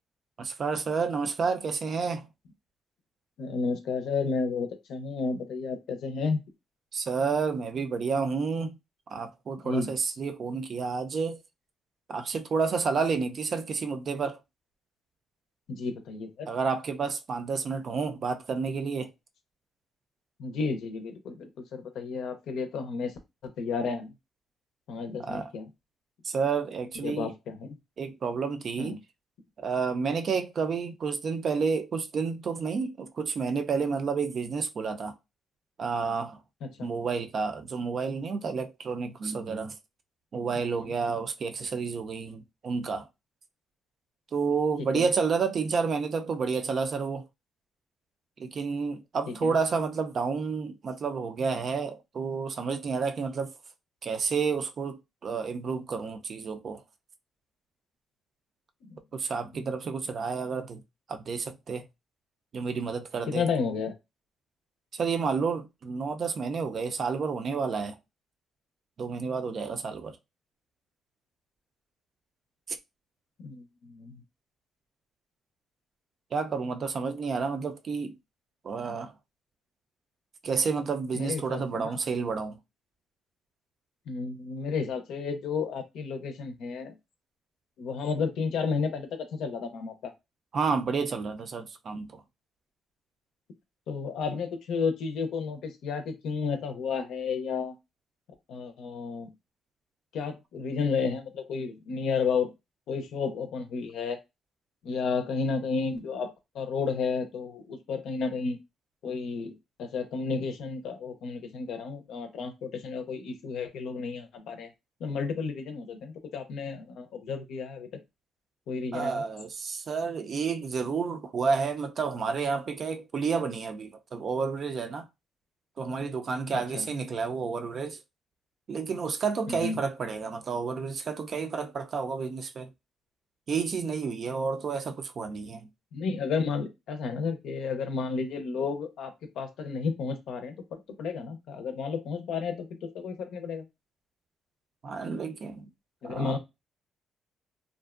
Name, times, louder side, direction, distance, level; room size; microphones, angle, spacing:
voice 1, 0.4-2.3 6.9-8.8 9.1-11.4 12.1-14.4 16.5-19.1 25.2-25.5 26.2-27.3 28.0-29.0 29.6-35.1 35.8-36.4 36.8-39.8 40.3-43.1 44.3-47.2 48.4-53.5 54.0-56.8 59.1-60.8 61.1-61.9 62.5-63.4 64.9-68.0 69.0-70.2 72.7-72.8 76.3-78.2 78.6-79.1 80.4-82.6 90.5-92.1 118.9-125.1 125.8-128.0 128.7-132.7 133.5-135.7 144.8-145.7 146.0-146.4, right 5 dB, 50° right, 0.4 m, -30 dB
voice 2, 3.4-6.4 9.6-9.9 15.7-16.5 20.4-23.1 23.4-24.1 24.9-25.7 27.0-27.8 28.8-29.0 36.6-36.9 40.5-40.9 44.8-45.1 49.3-49.6 58.9-59.0 63.3-64.0 73.4-74.2 81.1-82.0 84.1-87.0 87.8-90.1 93.9-97.7 98.5-99.3 100.1-102.5 102.9-104.2 104.8-108.6 109.0-114.7 115.0-118.0 118.7-119.2 126.5-126.9 129.5-129.8 135.9-142.7 142.9-143.6 146.0-146.4, left 5 dB, 80° left, 0.5 m, -32 dB
2.5 x 2.1 x 2.4 m
cardioid pair, 90°, 0 cm